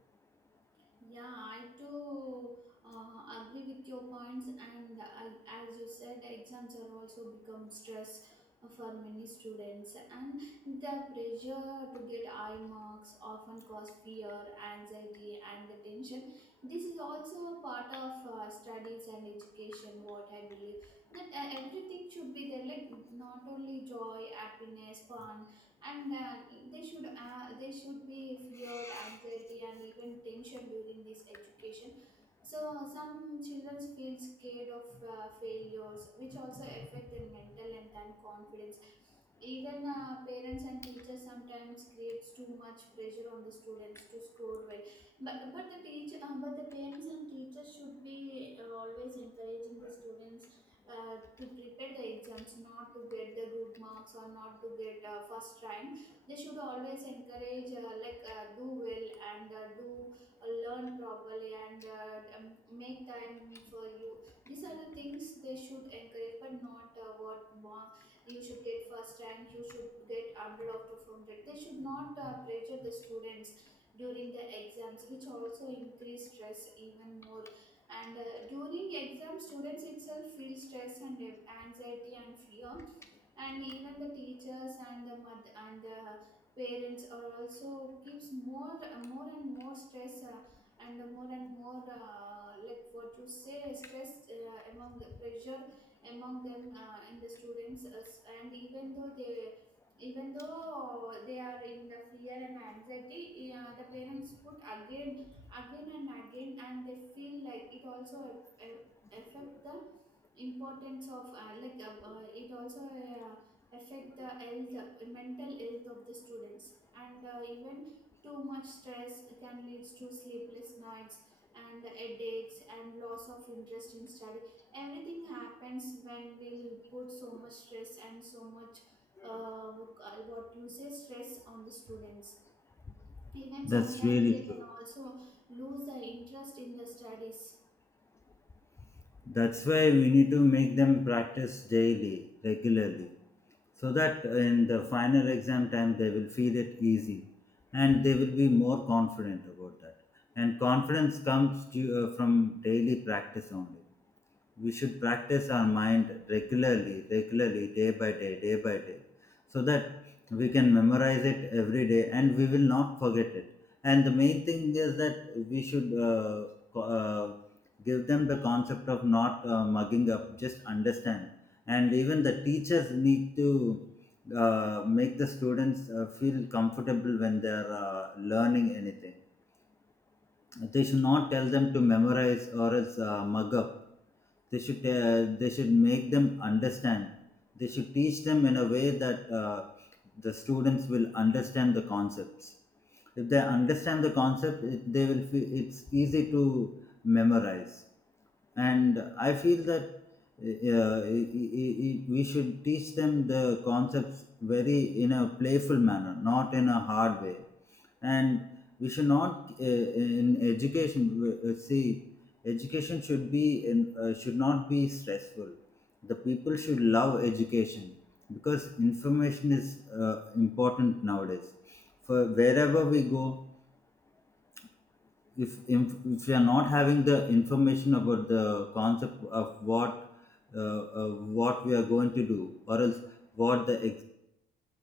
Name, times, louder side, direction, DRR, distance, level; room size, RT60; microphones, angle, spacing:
voice 1, 0.8-83.0 83.3-99.5 100.0-108.8 109.1-109.9 110.3-113.4 113.7-118.0 118.2-129.0 129.2-132.3 133.3-137.5 181.1-181.2, equal, 25° right, -3 dB, 2.8 m, -45 dB
voice 2, 28.7-29.1 133.7-134.4 139.3-143.1 143.8-147.2 147.7-149.9 150.4-153.8 154.6-159.0 159.5-163.4 163.8-166.5 166.7-167.4 167.9-171.3 171.7-173.8 174.3-179.1 180.5-183.7 184.5-187.1 187.6-189.9 190.2-192.5 193.2-196.7 197.0-197.8 198.6-199.9 200.4-204.1 204.4-207.4 208.0-208.4 208.8-212.0 212.4-215.6 216.0-217.9 218.3-221.4 221.7-223.4 225.4-230.0 230.5-233.0 233.4-234.0, left 4 dB, 15° left, 8 dB, 0.4 m, -28 dB
10.5 x 4.7 x 4.3 m, 0.82 s
cardioid pair, 110°, 17 cm